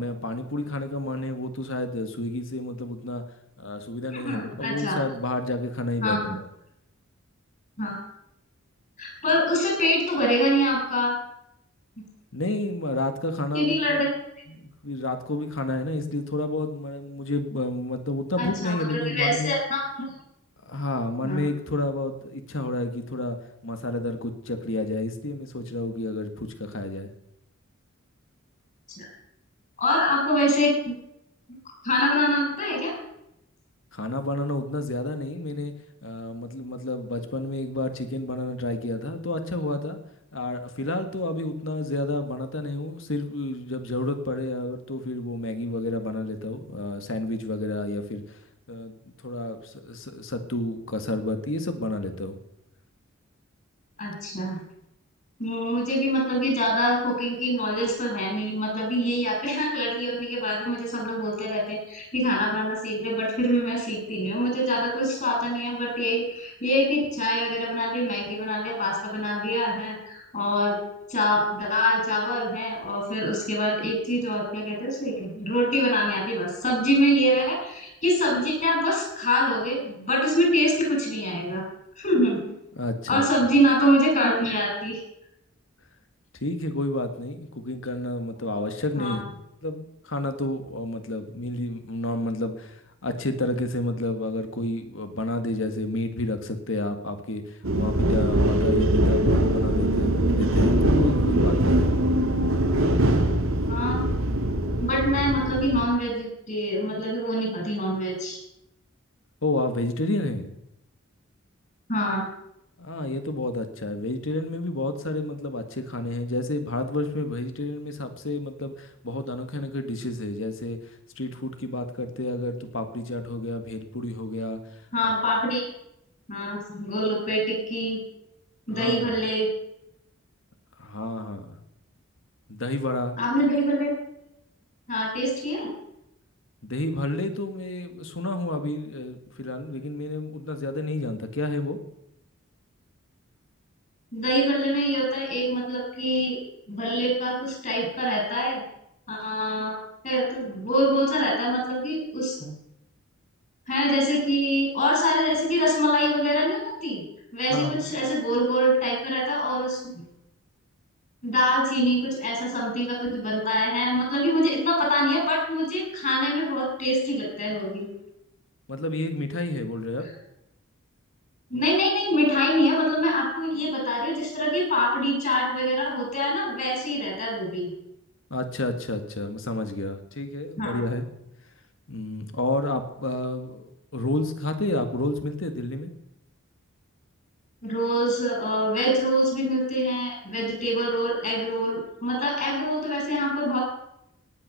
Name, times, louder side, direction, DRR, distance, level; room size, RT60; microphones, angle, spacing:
voice 1, 0.0-3.2 3.6-6.5 12.3-14.1 14.5-19.5 20.7-23.4 23.6-27.1 33.9-35.7 36.0-40.0 40.3-48.4 48.7-52.4 82.7-83.2 86.4-89.4 89.6-101.9 109.4-110.6 112.8-124.6 125.0-125.3 128.7-129.1 130.8-131.6 132.5-133.2 136.6-141.8 157.5-157.9 168.7-170.1 178.3-181.1 181.9-185.9, left 2 dB, 65° left, 9 dB, 1.9 m, -30 dB
voice 2, 4.1-5.0 6.0-6.4 7.8-8.0 9.0-11.2 13.5-14.1 18.4-20.1 21.2-21.5 29.0-29.1 29.8-30.9 31.8-32.9 54.0-54.6 55.4-70.8 71.1-81.6 82.0-82.5 83.1-85.0 89.0-89.2 103.7-104.1 104.8-108.4 111.9-112.3 124.9-125.6 126.3-128.0 128.7-129.5 133.2-134.0 134.9-135.7 144.1-146.4 146.7-148.6 149.1-149.8 150.0-152.5 153.7-157.0 157.3-160.0 161.2-167.9 171.5-177.7 180.6-180.8 187.6-193.6, equal, 40° left, 0 dB, 6.9 m, -25 dB
sound 1, 97.6-105.8, right 1 dB, 80° right, 2.2 m, -22 dB
18.0 x 9.5 x 6.8 m, 0.80 s
head